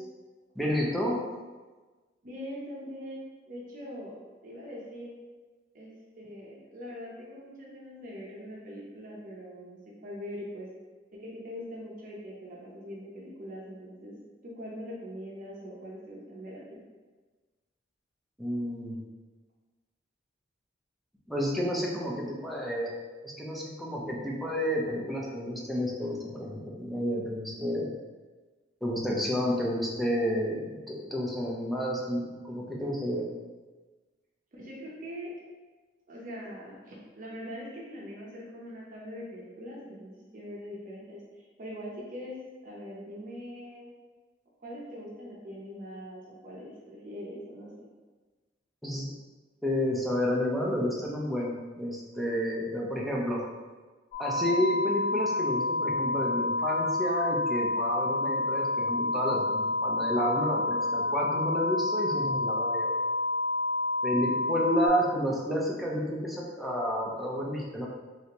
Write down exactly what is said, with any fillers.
Bien, ¿y tú? Bien, también. De hecho, te iba a decir, este, la verdad tengo muchas ganas de ver una película, pero no sé cuál ver y pues sé que a ti te gusta mucho y que te la pasas viendo películas, entonces, ¿tú cuál me recomiendas o cuáles te gustan ver a ti? Mm, pues es que no sé como qué tipo de, es que no sé como qué tipo de películas te gusten, si te gusta, por ejemplo, comedia, te guste, te gusta acción, te guste, te, te gustan animadas, como, como qué te gustaría ver. Pues yo creo que, o sea, la verdad es que planeo hacer como una tarde de películas, entonces quiero ver de diferentes, pero igual si quieres, a ver, dime cuáles te gustan a ti animadas o cuáles prefieres o no sé. Pues, eh, saber animadas me gustan un buen, este, pero por ejemplo, así películas que me gustan, por ejemplo, de mi infancia y que pueda ver una y otra vez, por ejemplo, todas las de Kung Fu Panda, de la uno la tres la cuatro no la he visto y siento que la voy a ver. Películas, pues las clásicas, yo creo que es a, a todo buen mexicano.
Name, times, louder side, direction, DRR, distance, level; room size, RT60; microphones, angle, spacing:
voice 1, 0.6-1.2 18.4-19.0 21.3-23.0 23.2-27.9 28.8-33.3 48.8-49.1 49.6-53.4 54.2-63.0 64.0-67.9, equal, ahead, -4 dB, 0.5 m, -30 dB
voice 2, 2.2-5.1 5.7-10.7 11.2-14.1 14.4-16.8 34.5-35.3 36.1-42.3 42.6-43.9 44.6-47.7, equal, 45° right, -5 dB, 0.6 m, -42 dB
sound 1, 54.1-64.9, left 2 dB, 40° left, 1.3 m, -29 dB
3.2 x 2.7 x 2.9 m, 1.3 s
head